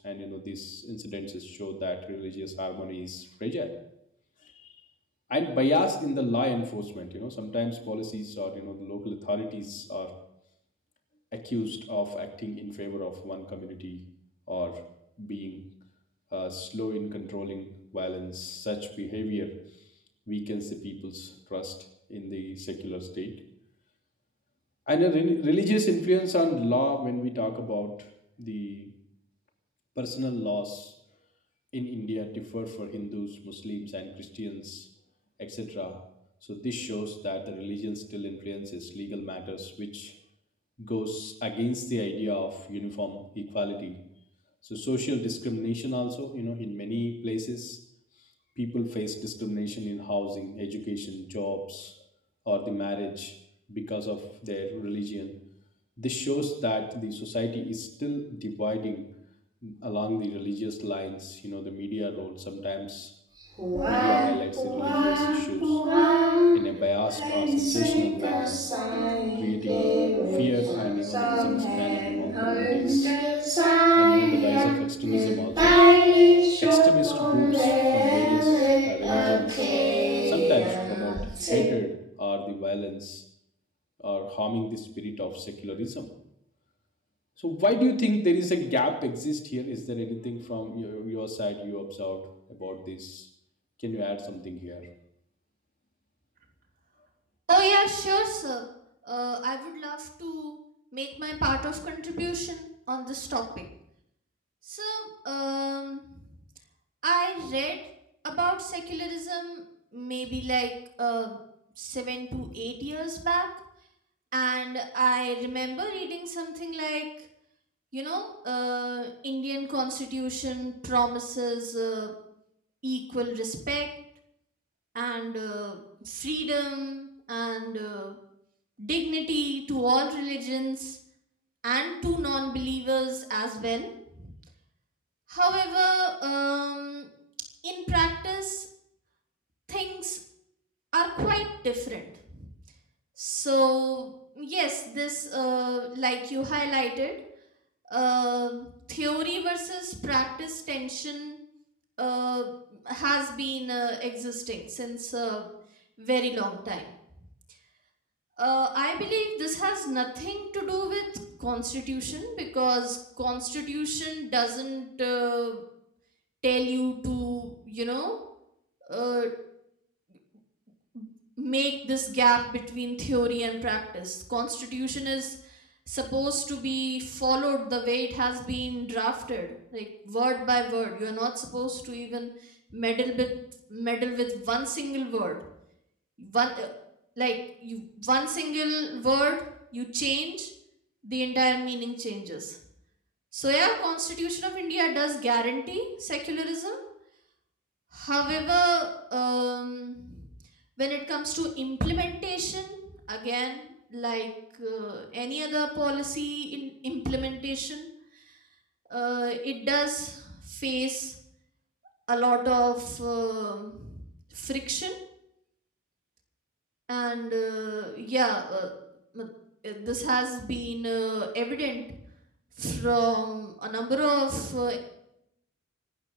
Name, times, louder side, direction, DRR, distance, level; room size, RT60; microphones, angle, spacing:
voice 1, 0.0-3.7 5.3-10.1 11.3-14.0 14.5-14.8 15.2-15.6 16.3-19.5 20.3-21.7 22.1-23.3 24.9-28.1 28.4-28.9 30.0-30.9 31.7-34.8 35.4-36.0 36.5-40.1 40.8-43.9 44.7-47.8 48.6-51.9 52.5-53.3 53.7-55.3 56.0-59.0 59.6-63.1 63.9-65.8 66.5-68.6 69.3-69.9 70.3-73.2 73.9-75.8 76.6-79.7 80.2-83.2 84.0-86.1 87.4-93.3 93.8-94.9, left 1 dB, 40° left, 3 dB, 3.0 m, -31 dB
Singing, 63.6-66.6 67.2-81.7, equal, 20° right, 5.0 m, -23 dB
voice 2, 97.5-98.7 99.0-100.6 100.9-103.6 104.7-106.0 107.0-107.8 108.2-109.6 109.9-110.7 111.0-111.4 111.8-113.5 114.3-117.1 117.9-122.1 122.8-123.9 125.0-128.2 128.8-131.0 131.6-133.9 134.2-134.3 135.3-137.1 137.6-138.7 139.7-140.2 140.9-142.5 143.2-144.1 144.4-147.1 147.9-151.4 152.0-152.5 152.8-155.5 156.0-156.8 158.4-161.1 161.4-165.6 166.4-168.2 168.8-169.3 170.9-171.1 171.4-175.4 175.9-183.3 183.7-185.4 186.2-186.7 187.2-187.4 187.6-189.4 189.7-190.5 191.0-192.6 193.3-196.8 197.9-200.2 200.8-202.8 203.1-204.3 204.6-207.9 208.9-211.1 212.1-213.9 214.3-215.0 216.9-218.7 219.1-219.3 219.6-221.8 222.6-224.8, right 2 dB, 45° right, 3 dB, 3.3 m, -29 dB
26.0 x 13.0 x 3.9 m, 0.72 s
head